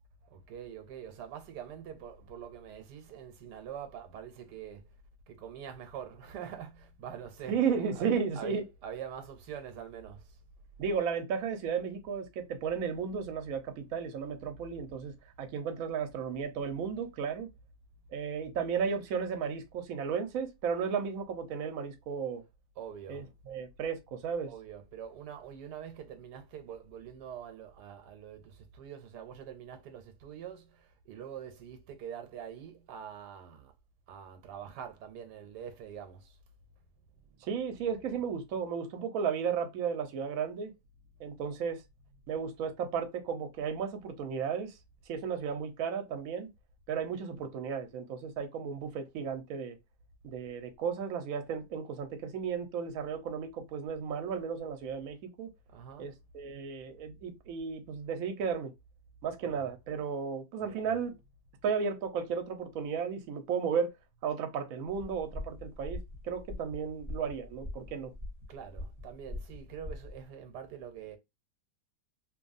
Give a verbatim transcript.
Ok, ok. O sea, básicamente por, por lo que me decís, en Sinaloa pa- parece que, que comías mejor. Va, no sé. Sí, Hab- sí, Había, sí. había más opciones al menos. Digo, la ventaja de Ciudad de México es que te pone en el mundo, es una ciudad capital, es una metrópoli, entonces aquí encuentras la gastronomía de todo el mundo, claro. Eh, y también hay opciones de mariscos sinaloenses, pero no es lo mismo como tener el marisco Obvio. este, fresco, ¿sabes? Obvio, pero una, y una vez que terminaste, vol- volviendo a lo, a, a lo de tus estudios, o sea, vos ya terminaste los estudios y luego decidiste quedarte ahí a, a trabajar también en el D F, digamos. Sí, sí, es que sí me gustó, me gustó un poco la vida rápida de la ciudad grande, entonces me gustó esta parte como que hay más oportunidades, sí es una ciudad muy cara también, pero hay muchas oportunidades, entonces hay como un buffet gigante de, de, de cosas, la ciudad está en, en constante crecimiento, el desarrollo económico pues no es malo, al menos en la Ciudad de México, Ajá. este, eh, y, y pues decidí quedarme, más que Bueno, nada, pero pues al bien. final estoy abierto a cualquier otra oportunidad y si me puedo mover a otra parte del mundo, a otra parte del país, creo que también lo haría, ¿no? ¿Por qué no? Claro, también, sí, creo que eso es en parte lo que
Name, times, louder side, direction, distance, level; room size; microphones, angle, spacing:
voice 1, 0.3-5.0 5.3-7.6 7.9-10.4 22.7-23.3 24.5-33.7 34.1-36.4 37.1-37.6 41.3-41.4 42.1-42.4 55.7-56.2 59.4-59.8 60.6-61.0 68.5-71.2, right 8 dB, 90° right, 1.3 m, -45 dB
voice 2, 7.5-8.6 10.8-15.1 15.4-17.5 18.1-22.4 23.1-24.5 37.4-40.7 41.2-41.8 42.3-44.7 45.1-46.5 46.9-49.8 50.2-55.5 56.0-58.7 59.2-61.1 61.6-63.9 64.2-68.1, right 6 dB, 65° right, 1.0 m, -34 dB
sound 1, 64.9-70.2, left 1 dB, 5° left, 0.5 m, -43 dB
2.9 x 2.3 x 2.5 m
omnidirectional pair, 1.8 m